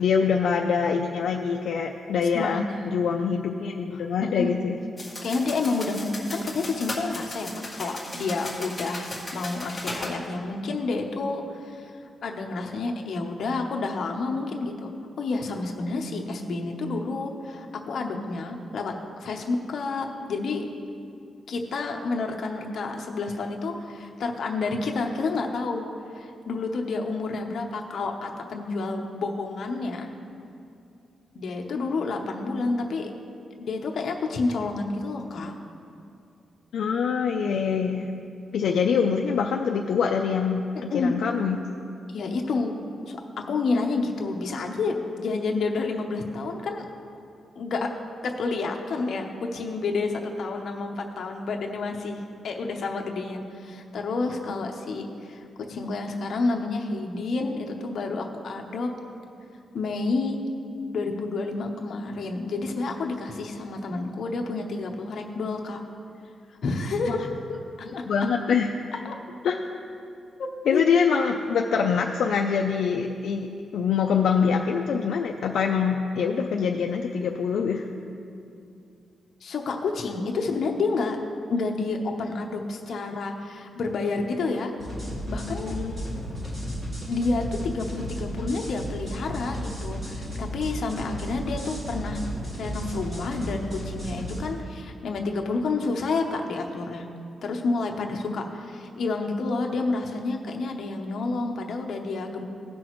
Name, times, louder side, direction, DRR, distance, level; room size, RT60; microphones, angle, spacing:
voice 1, 0.0-4.8 36.7-38.1 38.5-41.6 67.1-67.2 67.8-69.0 69.4-69.6 70.7-77.9 85.6-86.2, left 6 dB, 70° left, 1 dB, 0.5 m, -25 dB
voice 2, 2.3-2.9 4.0-4.6 5.2-11.9 12.2-18.9 19.2-20.7 21.5-25.9 26.1-30.1 31.3-33.1 33.6-35.5 40.9-41.1 42.1-42.8 43.1-46.8 47.6-47.9 48.2-55.4 55.7-58.9 59.7-60.4 60.9-65.8 66.6-67.2 67.8-68.0 69.0-69.1 70.4-70.8 79.4-81.2 81.5-84.7 85.3-85.7 87.0-92.2 92.6-97.1 97.4-102.4, left 3 dB, 55° left, 2 dB, 0.9 m, -29 dB
sound 1, 5.0-10.2, left 1 dB, 5° left, 1.8 m, -36 dB
sound 2, 84.8-94.4, equal, 30° right, 2.5 m, -34 dB
16.5 x 6.2 x 3.1 m, 2.5 s
wide cardioid pair, 180°, 0 cm